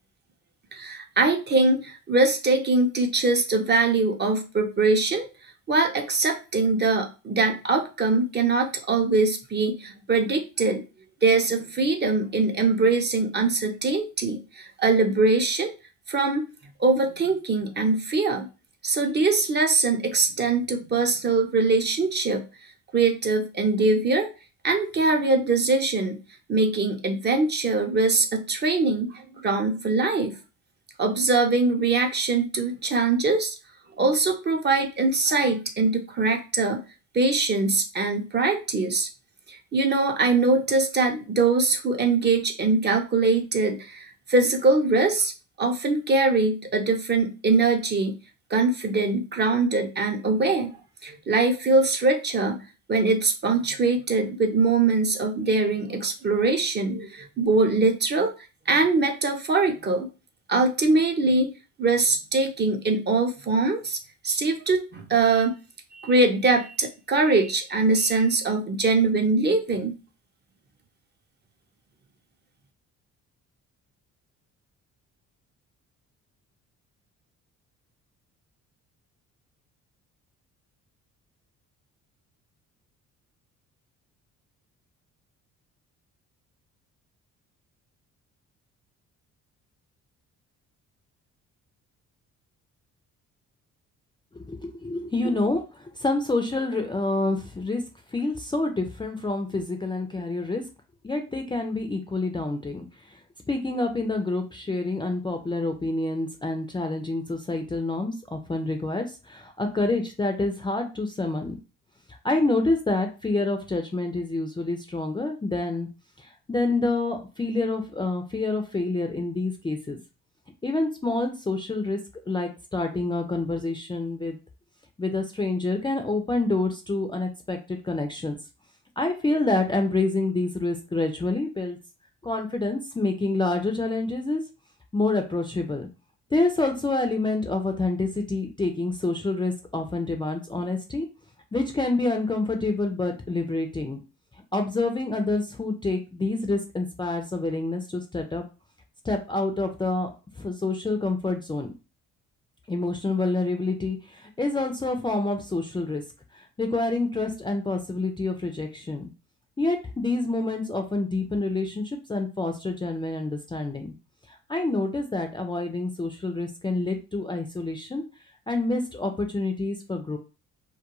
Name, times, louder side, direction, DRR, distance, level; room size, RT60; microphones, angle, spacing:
voice 1, 0.7-5.3 5.7-10.8 11.2-15.7 16.1-16.4 16.8-18.5 18.8-22.4 22.9-24.3 24.6-26.2 26.5-30.4 31.0-33.5 34.0-36.8 37.1-39.1 39.5-45.3 45.6-48.1 48.5-50.7 51.0-52.6 52.9-58.3 58.7-60.1 60.5-61.5 61.8-64.0 64.2-65.5 65.9-69.9, right 3 dB, 30° right, 4 dB, 0.6 m, -22 dB
voice 2, 94.3-97.8 98.1-100.6 101.0-102.9 103.1-103.2 103.5-111.6 112.2-115.9 116.2-120.0 120.6-122.0 122.3-124.4 125.0-128.4 129.0-131.8 132.2-134.4 134.9-135.9 136.3-141.1 141.5-144.0 144.5-148.4 149.0-150.1 150.4-151.7 152.7-156.0 156.3-159.1 159.6-163.9 164.3-168.0 168.5-170.2, left 2 dB, 15° left, 4 dB, 0.4 m, -27 dB
2.3 x 2.2 x 2.9 m, 0.31 s
cardioid pair, 85°, 32 cm